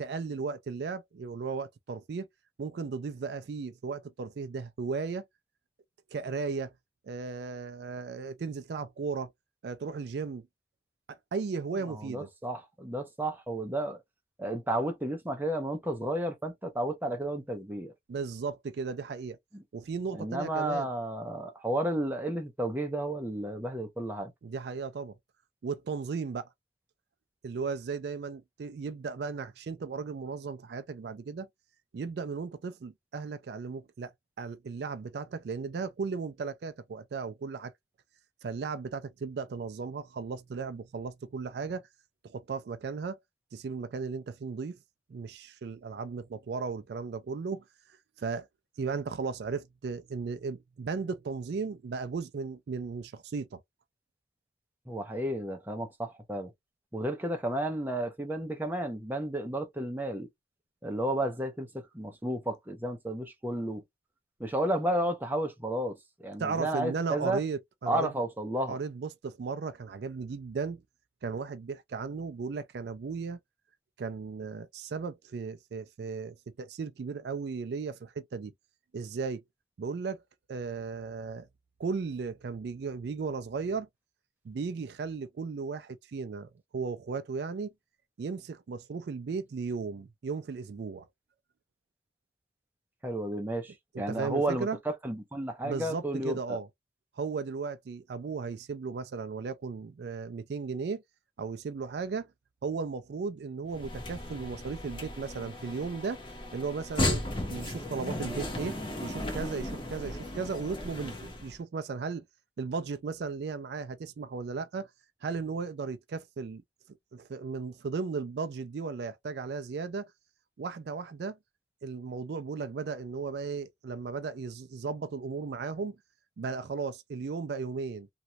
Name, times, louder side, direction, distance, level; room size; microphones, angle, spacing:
voice 1, 0.0-2.3 2.6-5.2 6.1-6.7 7.0-9.3 9.6-10.4 11.1-12.3 18.1-19.4 19.7-20.9 24.4-25.2 25.6-26.5 27.4-31.5 31.9-34.1 34.4-37.7 38.4-41.8 42.2-43.2 43.5-44.7 45.1-47.6 48.2-48.5 48.8-53.6 66.4-68.1 68.7-70.8 71.2-73.4 74.0-78.5 78.9-79.4 79.8-80.2 80.5-81.5 81.8-83.9 84.4-87.7 88.2-91.1 93.9-94.8 95.6-96.7 97.2-101.0 101.4-102.3 102.6-106.2 106.5-108.8 109.0-112.3 112.6-114.9 115.2-116.6 117.1-120.1 120.6-121.4 121.8-126.0 126.4-128.1, right 5 dB, 60° right, 0.3 m, -36 dB
voice 2, 11.9-14.0 14.4-17.9 19.5-19.6 20.1-24.3 54.9-56.5 56.9-60.3 60.8-63.8 64.4-67.4 67.9-68.8 93.0-96.6, right 1 dB, 10° right, 0.6 m, -32 dB
sound 1, 103.7-111.6, left 1 dB, 30° left, 0.9 m, -35 dB
3.0 x 2.3 x 2.7 m
head